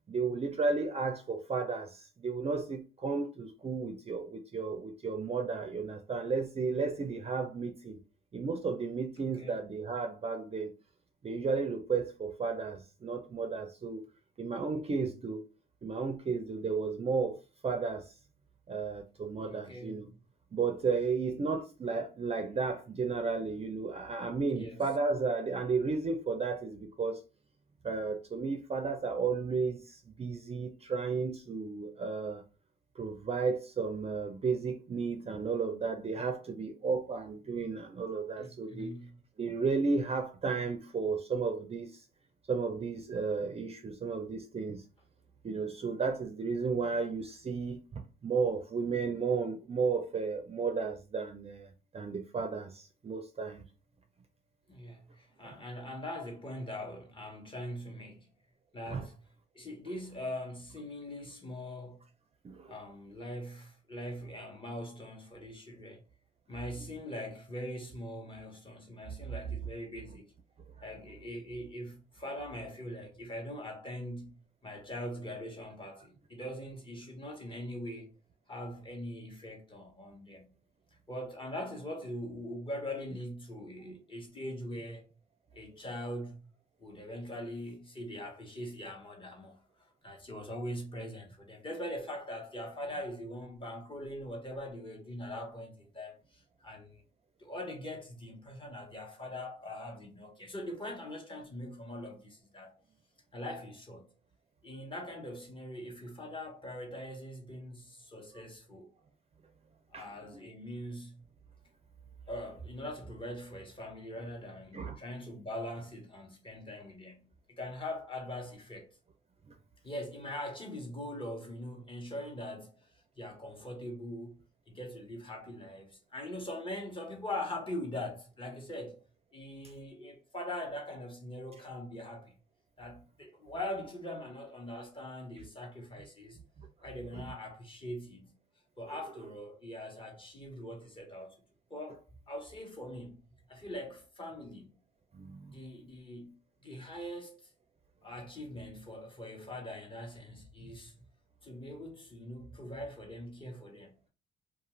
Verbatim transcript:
They will literally ask for fathers. They will not say come to school with your with your with your mother. You understand? Let's say let's say they have meeting. In most of the meetings Okay. that they had back then, they usually request for fathers, not mothers. So in my own case, though, in my own case, though, there was more of fathers uh, to mothers. You Okay. know, but uh, it's not like like that generally. You know, I, I mean, Yes. fathers are, and the reason for that is because uh, to me, fathers are always busy trying to uh, provide some uh, basic needs and all of that. They have to be up and doing and all of that. So they Mm, they really have time for some of these some of these uh, issues, some of these things. You know, so that is the reason why you see more of women, more more of uh, mothers than uh, than the fathers most times. yeah. And, and and that's the point that I'm trying to make. That you see these um seemingly small um life life uh, milestones for these children might seem like very small milestones. It might seem like it's very basic. Like if, if father might feel like if I don't attend my child's graduation party, it doesn't it should not in any way have any effect on, on them. But and that is what it will will gradually lead to a, a stage where a child would eventually say they appreciate their mother more, that she was always present for them. Despite the fact that their father is the one bankrolling whatever they were doing at that point in time, and all they get is the impression that their father perhaps did not care. So the point I'm just trying to make from all of this is that a life is short. In that kind of scenario, if a father prioritizes being successful as a means uh, in order to provide for his family rather than you know trying to balance it and spend time with them, it can have adverse effects. Yes, he might achieve his goal of you know ensuring that they are comfortable, they get to live happy lives, and you know some men, some people are happy with that. Like you said, a, a father in that kind of scenario can be happy. That the- while the children might not understand the sacrifices, why they may not appreciate it, but after all, he has achieved what he set out to do. But I'll say for me, I feel like family the the the highest achievement for for a father in that sense is to be able to you know provide for them, care for them.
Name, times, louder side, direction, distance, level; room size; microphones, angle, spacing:
voice 1, 0.1-8.0 8.3-10.7 11.2-14.1 14.4-15.5 15.8-17.4 17.6-18.1 18.7-20.1 20.5-27.2 27.8-32.4 33.0-38.9 39.4-42.0 42.5-44.8 45.4-51.7 51.9-53.6 55.4-55.6 58.9-59.1 62.4-62.7 83.8-84.0 109.9-110.0 114.7-115.0 136.6-136.7 137.1-137.2 145.1-145.6, right 4 dB, 30° right, 0.4 m, -33 dB
voice 2, 9.2-9.6 19.5-20.2 24.5-24.8 38.4-39.2 54.7-58.3 58.7-59.2 59.5-62.1 62.7-66.0 66.5-70.3 70.8-78.2 78.5-80.5 81.1-85.2 85.5-86.5 86.8-89.6 90.0-97.0 97.4-102.8 103.3-104.1 104.6-108.9 109.9-111.3 112.3-119.0 119.8-122.7 123.2-124.4 124.7-129.0 129.3-132.4 132.8-136.4 136.8-138.4 138.8-141.4 141.7-144.8 145.5-146.4 146.6-147.5 148.0-151.0 151.4-154.1, left 1 dB, 25° left, 1.0 m, -42 dB
2.4 x 2.3 x 3.1 m
cardioid pair, 90°, 20 cm